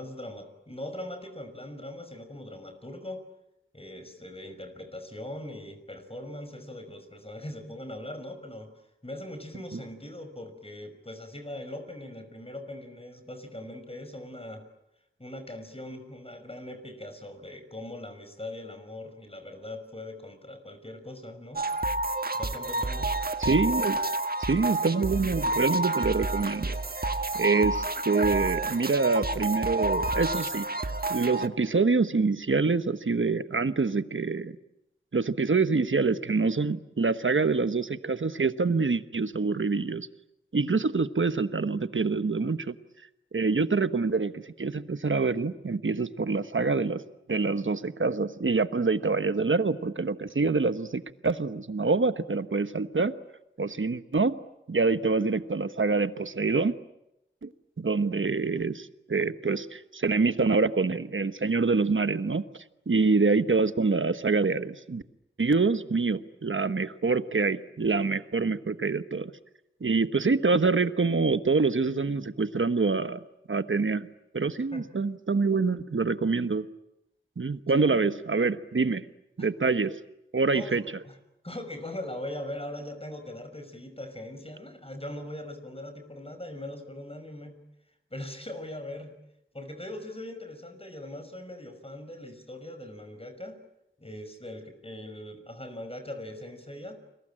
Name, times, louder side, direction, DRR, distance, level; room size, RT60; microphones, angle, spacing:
voice 1, 0.0-3.2 3.7-8.7 9.0-14.7 15.2-21.9 22.4-23.3 74.7-74.9 77.7-78.0 79.4-79.5 80.5-81.2 81.4-87.6 88.1-89.2 89.5-93.6 94.0-97.0, left 1 dB, 30° left, 8 dB, 5.8 m, -40 dB
sound 1, 21.6-31.5, right 2 dB, 45° right, 1.5 m, -29 dB
voice 2, 23.4-24.0 24.5-26.7 27.0-30.7 31.1-34.6 35.1-40.1 40.5-42.8 43.3-47.0 47.3-53.1 53.6-54.4 54.7-56.7 57.4-57.5 57.8-62.4 62.9-65.0 65.4-69.3 69.8-73.2 73.5-74.1 74.3-76.7 77.4-79.0 79.4-80.0 80.3-80.8, right 4 dB, 70° right, 11 dB, 1.2 m, -26 dB
29.5 x 22.0 x 8.9 m, 0.87 s
wide cardioid pair, 40°, 21 cm